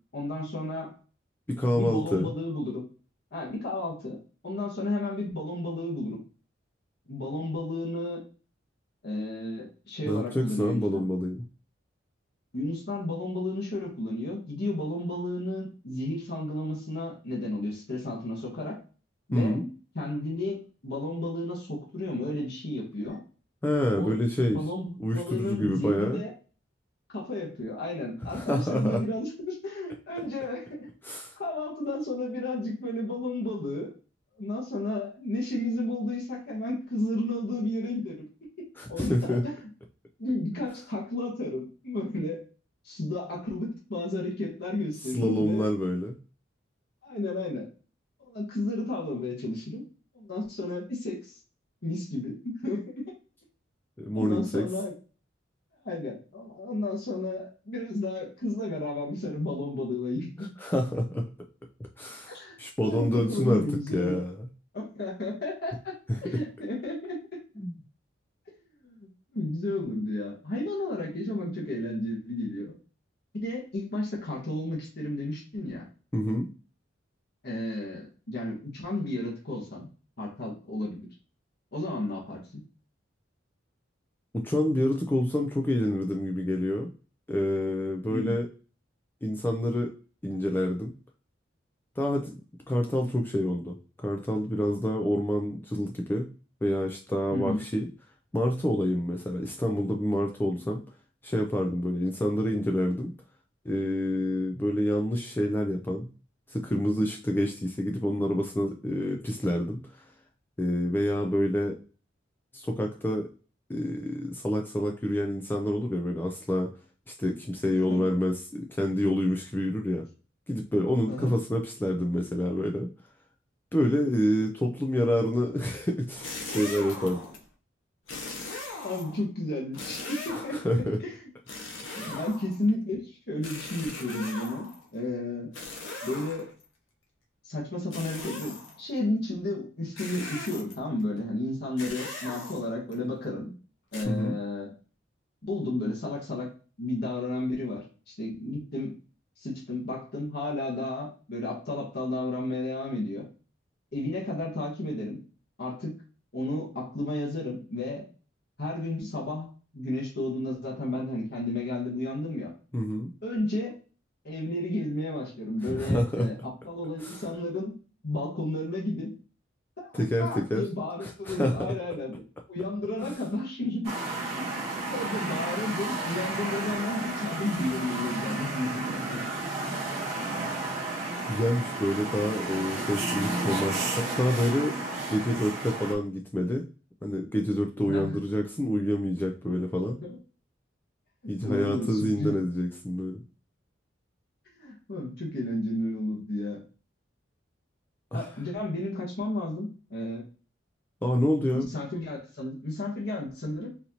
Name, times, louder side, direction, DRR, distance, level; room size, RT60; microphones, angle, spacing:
voice 1, 0.1-0.9 1.7-2.8 3.3-6.2 7.1-8.2 9.0-11.0 12.5-18.8 19.3-19.6 19.9-23.2 24.0-24.1 24.5-26.3 27.1-30.9 31.4-33.9 34.4-38.3 38.9-39.5 40.2-42.4 42.8-45.7 47.0-47.7 48.2-49.8 50.1-51.3 51.8-53.0 54.1-54.9 55.8-60.5 62.3-62.6 62.8-64.2 64.7-65.9 66.2-67.4 68.8-72.7 73.3-75.8 77.4-79.9 80.2-81.1 81.7-82.6 88.1-88.4 97.3-97.6 117.7-118.0 121.1-121.3 128.8-131.3 132.0-134.7 134.9-135.5 136.0-136.5 137.4-143.5 143.9-144.7 145.4-146.5 146.8-148.9 149.4-153.3 153.9-155.2 155.6-155.9 156.3-158.0 158.6-162.5 163.2-163.8 164.2-167.7 168.0-169.1 169.8-172.2 172.5-173.9 174.3-174.4 174.9-178.8 179.1-179.2 187.9-188.2 190.0-190.1 191.4-192.3 194.6-196.6 198.1-200.2 201.5-203.7, left 2 dB, 55° left, -3 dB, 1.2 m, -32 dB
voice 2, 1.5-2.3 10.0-11.4 19.3-19.7 23.6-24.6 25.0-26.2 28.3-29.0 31.0-31.4 38.8-39.4 45.0-46.2 54.0-54.7 60.4-61.2 62.0-63.6 63.9-64.3 66.1-66.2 67.6-67.8 76.1-76.5 84.3-86.9 87.3-88.5 89.2-89.9 90.2-90.9 92.0-92.4 92.7-93.8 94.0-96.3 96.6-97.9 98.3-100.8 101.2-103.1 103.7-106.1 106.5-110.1 110.6-111.8 112.5-113.3 113.7-116.7 117.2-120.0 120.5-122.9 123.7-127.2 130.3-131.0 131.9-132.2 144.1-144.4 162.7-163.1 165.6-166.3 167.0-167.2 169.9-170.7 171.0-171.6 173.0-173.2 181.3-184.8 185.1-186.6 187.0-190.0 191.3-193.2 198.1-198.3 201.0-201.7, left 1 dB, 10° left, 2 dB, 0.3 m, -28 dB
sound 1, 126.1-127.4 128.1-129.2 129.7-130.7 131.5-132.7 133.4-134.9 135.5-136.6 137.9-138.8 140.0-140.9 141.8-142.9 143.9-144.0, left 3 dB, 80° left, 1.0 m, -39 dB
Highway Car Cross, 173.8-185.9, right 2 dB, 35° right, 1.2 m, -32 dB
4.1 x 2.6 x 2.8 m, 0.36 s
head